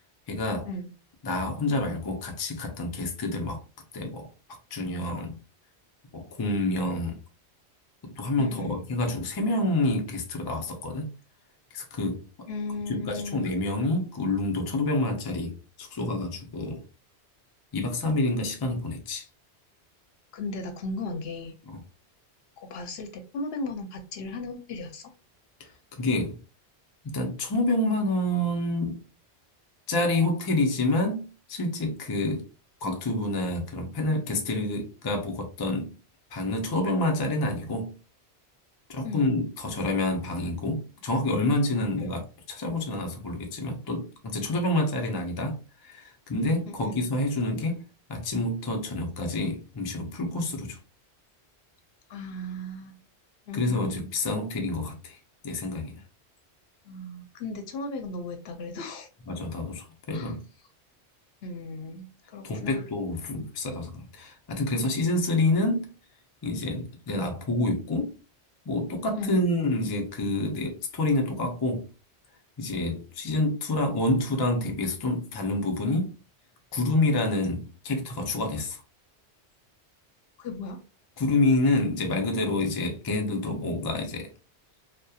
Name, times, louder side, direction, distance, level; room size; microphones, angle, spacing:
voice 1, 0.3-0.7 1.2-3.6 3.9-5.4 6.1-7.2 8.2-11.1 11.7-12.5 12.9-16.8 17.7-19.3 21.6-21.8 25.6-25.7 26.0-26.4 27.0-29.0 29.9-32.5 32.8-35.9 36.3-37.9 38.9-42.2 42.5-50.8 53.5-55.2 55.4-56.0 59.3-60.4 62.4-65.9 66.4-68.1 68.7-71.9 72.6-76.2 76.7-78.8 81.2-84.3, left 2 dB, 40° left, 0.3 m, -28 dB
voice 2, 8.4-8.8 12.5-13.6 20.3-21.5 22.6-25.1 39.0-39.2 41.8-42.2 46.7-47.0 52.1-52.9 53.5-54.1 56.9-59.1 60.1-60.3 61.4-62.8 69.2-69.5 80.4-80.8, left 2 dB, 70° left, 0.8 m, -36 dB
2.7 x 2.1 x 2.2 m
omnidirectional pair, 1.1 m